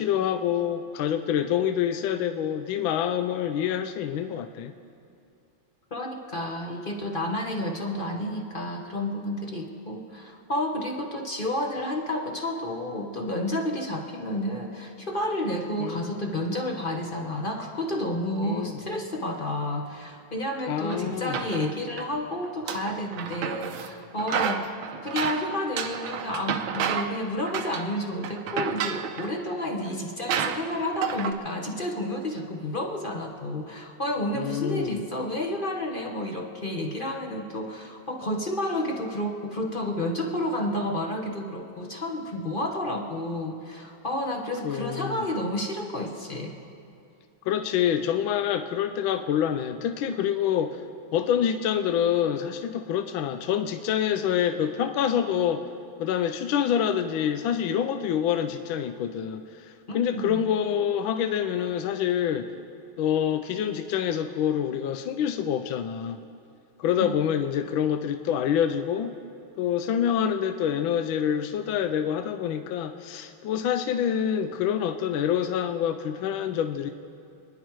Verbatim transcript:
싫어하고 가족들의 동의도 있어야 되고 네 마음을 이해할 수 있는 것 같아. 그러니까 이게 또 나만의 결정도 아니니까 그런 부분들이 있고 어 그리고 또 지원을 한다고 쳐도 또 면접일이 잡히면은 휴가를 내고 가서 또 면접을 봐야 되잖아. 나 그것도 너무 음. 스트레스받아. 왜냐하면 또 아. 직장이 얘기를 하고 또 가야 되는데 어 그냥 휴가는 그냥 아무 네 그냥 물어보지 않으면 좋은데 꼭 이제 오랫동안 이제 이 직장에서 생활하다 보니까 직장 동료들이 자꾸 물어보잖아 또. "어 오늘 무슨 일이 음. 있어? 왜 휴가를 내?" 뭐 이렇게 얘기를 하면은 또 어 거짓말하기도 그렇고 그렇다고 면접 보러 간다고 말하기도 그렇고 참 그 뭐하더라고. 어 난 그래서 그런 상황이 음. 너무 싫은 거 있지. 그렇지. 정말 그럴 때가 곤란해. 특히 그리고 어떤 직장들은 사실 또 그렇잖아. 전 직장에서의 그 평가서도 그다음에 추천서라든지 사실 이런 것도 요구하는 직장이 있거든. 근데 그런 음음. 거 하게 되면은 사실 어 기존 직장에서 그거를 우리가 숨길 수가 없잖아. 그러다 보면 음. 인제 그런 것들이 또 알려지고 또 설명하는 데 또 에너지를 쏟아야 되고 하다 보니까 뭐 사실은 그런 어떤 애로사항과 불편한 점들이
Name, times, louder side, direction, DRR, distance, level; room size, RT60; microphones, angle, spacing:
voice 1, 0.0-4.7 15.8-16.1 18.4-18.8 20.7-21.4 34.3-35.0 44.6-45.3 47.5-50.8 51.1-55.7 56.0-62.5 63.0-66.2 66.8-69.1 69.6-76.9, left 9 dB, 75° left, 8 dB, 1.4 m, -26 dB
voice 2, 5.9-24.7 25.0-46.6 59.9-60.4 66.8-67.1, left 1 dB, 35° left, 2 dB, 0.8 m, -30 dB
sound 1, 20.9-22.0 22.4-23.9 24.2-27.2 27.5-27.9 28.2-29.3 29.9-30.0 30.3-31.3, right 7 dB, 75° right, 1.5 m, -31 dB
27.5 x 10.5 x 4.7 m, 2.5 s
omnidirectional pair, 2.3 m